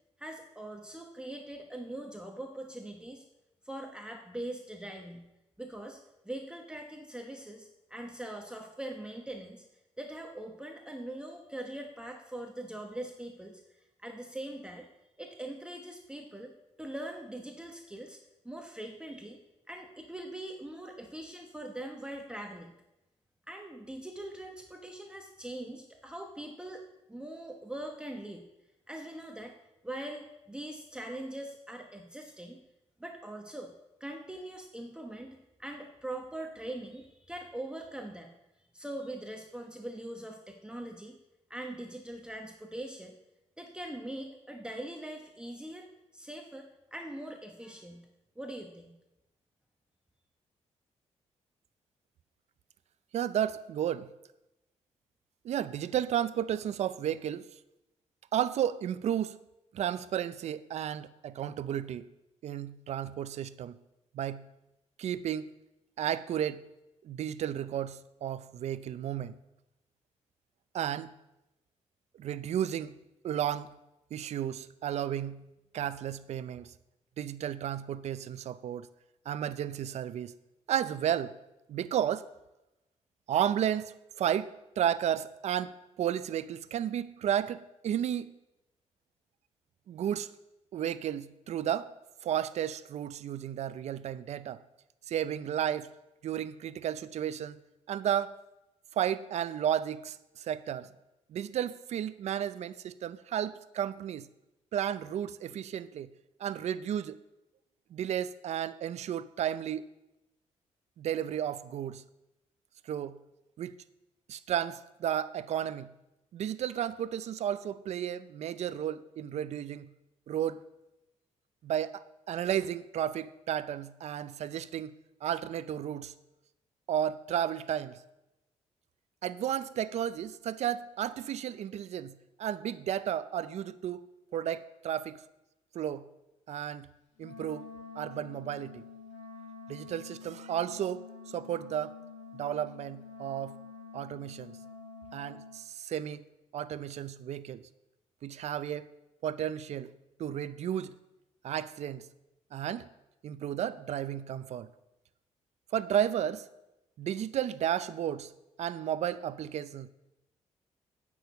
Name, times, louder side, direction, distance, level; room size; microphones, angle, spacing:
voice 1, 0.2-3.2 3.6-5.3 5.6-9.6 10.0-14.9 15.2-16.5 16.8-18.2 18.4-19.4 19.7-22.7 23.5-26.8 27.1-28.4 28.9-29.5 29.8-32.6 33.0-33.7 34.0-41.2 41.5-43.1 43.6-48.1 48.4-48.9, right 1 dB, 10° right, 0.9 m, -42 dB
voice 2, 53.1-54.1 55.4-57.5 58.3-59.4 59.7-62.1 62.4-63.8 64.1-64.5 65.0-65.5 66.0-66.6 67.0-69.4 70.7-71.1 72.2-72.9 73.2-73.7 74.1-75.4 75.7-76.7 77.2-78.9 79.3-80.4 80.7-81.4 81.7-82.3 83.3-88.3 89.9-90.3 90.7-91.9 92.2-94.6 95.1-95.9 96.2-97.6 97.9-98.3 98.9-100.9 101.3-104.3 104.7-106.1 106.4-107.2 107.9-109.9 111.0-112.0 112.9-113.2 113.6-113.8 114.3-115.9 116.3-119.9 120.3-120.6 121.6-124.9 125.2-126.1 126.9-128.0 129.2-132.1 132.4-135.2 135.7-136.0 136.5-136.9 137.2-137.7 138.0-138.8 139.7-142.0 142.3-143.6 143.9-144.6 145.1-146.2 146.5-147.7 148.2-148.9 149.2-149.9 150.2-150.9 151.4-152.1 152.5-152.9 153.2-154.7 155.7-156.5 157.0-158.3 158.6-159.9, right 10 dB, 70° right, 0.5 m, -33 dB
Wind instrument woodwind instrument, 137.2-145.6, left 5 dB, 80° left, 2.1 m, -48 dB
8.5 x 6.1 x 8.1 m
cardioid pair, 100°, 12 cm